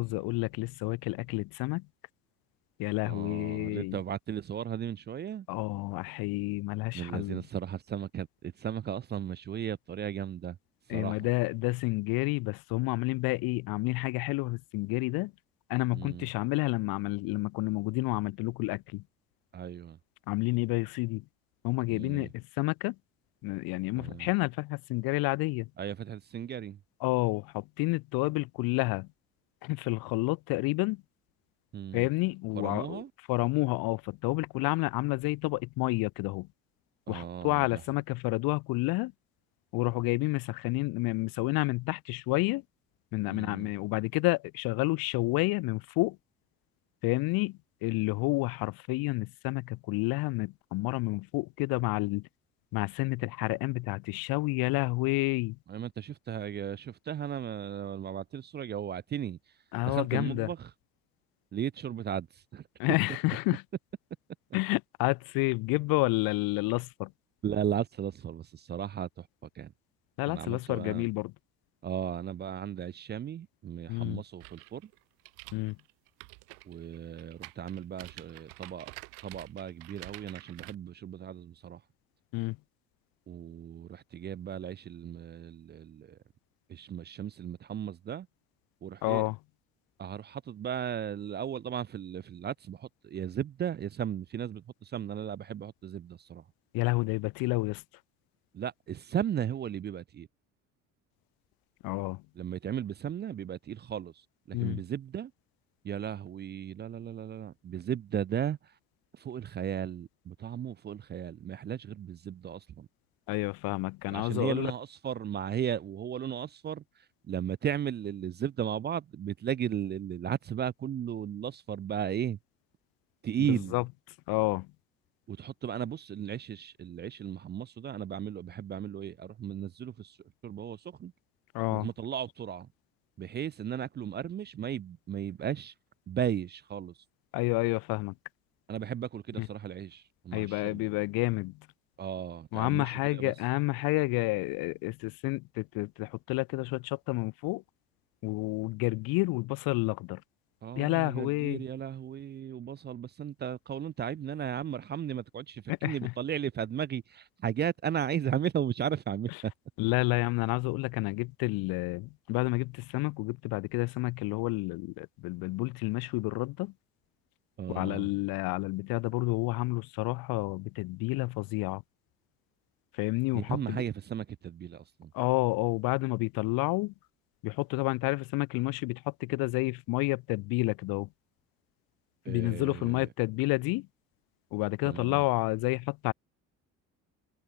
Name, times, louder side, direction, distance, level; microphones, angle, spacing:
voice 1, 0.0-1.9 2.8-4.0 5.5-7.4 10.9-15.3 15.7-19.0 20.3-21.2 21.6-23.0 23.4-25.7 27.0-29.1 29.6-31.0 31.9-33.0 33.3-36.5 37.1-39.1 39.7-42.6 43.1-46.2 47.0-52.2 52.7-55.6 59.7-60.5 62.8-63.6 64.5-67.1 70.2-71.3 73.9-74.2 75.5-75.8 82.3-82.6 89.0-89.4 96.7-97.8 101.8-102.2 104.5-104.8 113.3-114.7 123.5-123.8 124.3-124.7 131.5-131.9 137.3-138.1 139.4-139.5 140.3-141.6 142.5-147.6 148.2-150.2 150.8-151.6 155.7-156.1 159.8-166.7 167.7-171.8 172.9-173.8 175.1-176.9 177.4-181.1 182.3-183.9 184.5-186.1, left 22 dB, 65° left, 0.7 m, -30 dB
voice 2, 3.0-5.5 6.9-10.6 10.9-11.3 15.9-16.3 19.5-20.0 21.9-22.3 24.0-24.3 25.8-26.8 31.7-32.1 32.5-33.1 37.1-37.8 43.3-43.7 55.7-59.4 59.9-60.7 61.5-62.7 67.4-69.7 70.3-71.1 71.8-74.9 76.7-78.9 79.2-81.8 83.3-86.2 86.7-88.3 88.8-89.3 90.0-96.4 98.5-100.3 102.4-105.3 105.8-108.7 109.1-112.9 114.1-122.4 123.2-123.8 125.3-130.2 130.4-131.1 131.7-132.7 133.2-135.7 136.1-136.9 138.7-140.8 142.0-143.3 150.6-159.5 167.6-168.1 173.3-175.1 182.2-183.1 184.8-185.2, right 9 dB, 30° right, 0.4 m, -35 dB
sound 1, 74.4-80.8, right 34 dB, 80° right, 3.8 m, -48 dB
hypercardioid pair, 65°, 38 cm